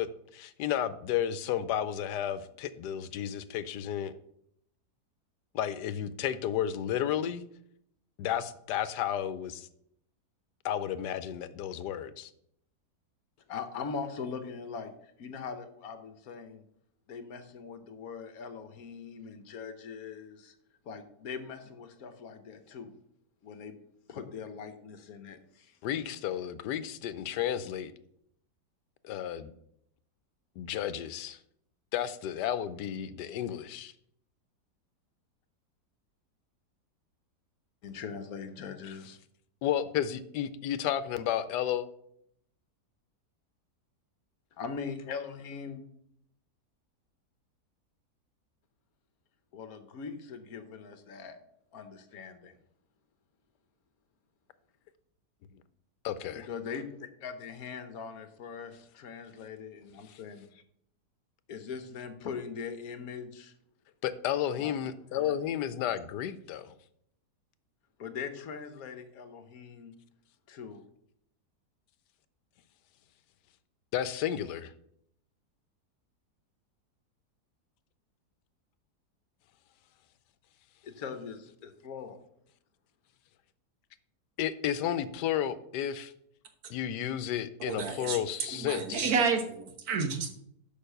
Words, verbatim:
You know, there's some Bibles that have those Jesus pictures in it. Like, if you take the words literally, that's that's how it was. I would imagine that those words. I, I'm also looking at, like, you know how the, I was saying they messing with the word Elohim and judges. Like, they messing with stuff like that too when they put their likeness in it. Greeks, though, the Greeks didn't translate uh, judges. That's the that would be the English. And translate judges. Well, because you, you, you're talking about Elo. I mean, Elohim. Well, the Greeks are giving us that understanding. Okay. Because they, they got their hands on it first, translated, and I'm saying, is this them putting their image? But Elohim, Elohim is not Greek, though. But they're translating Elohim to. That's singular. It tells you it's, it's plural. It, it's only plural if you use it in oh, a plural sense. Hey guys.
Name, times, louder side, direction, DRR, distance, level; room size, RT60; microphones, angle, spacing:
voice 1, 0.0-4.1 5.5-7.4 8.2-9.7 10.6-12.3 25.8-27.9 29.0-29.5 30.6-31.4 31.9-33.9 39.6-41.9 55.5-55.6 56.0-56.5 60.1-60.2 64.0-66.7 73.9-74.7 84.4-86.1 86.7-89.1, left 10 dB, 80° left, 14 dB, 1.2 m, -32 dB
voice 2, 13.5-16.6 17.1-20.6 20.8-22.9 23.4-23.7 24.1-25.8 37.8-39.2 44.6-45.8 49.5-51.4 51.7-52.6 56.3-60.6 61.5-63.5 64.6-65.4 68.0-70.0 70.5-70.9 80.8-82.2, left 6 dB, 65° left, 9 dB, 1.3 m, -41 dB
voice 3, 87.6-88.2 88.5-90.3, right 5 dB, 65° right, 5 dB, 1.5 m, -30 dB
6.7 x 5.4 x 6.6 m, 0.72 s
omnidirectional pair, 1.8 m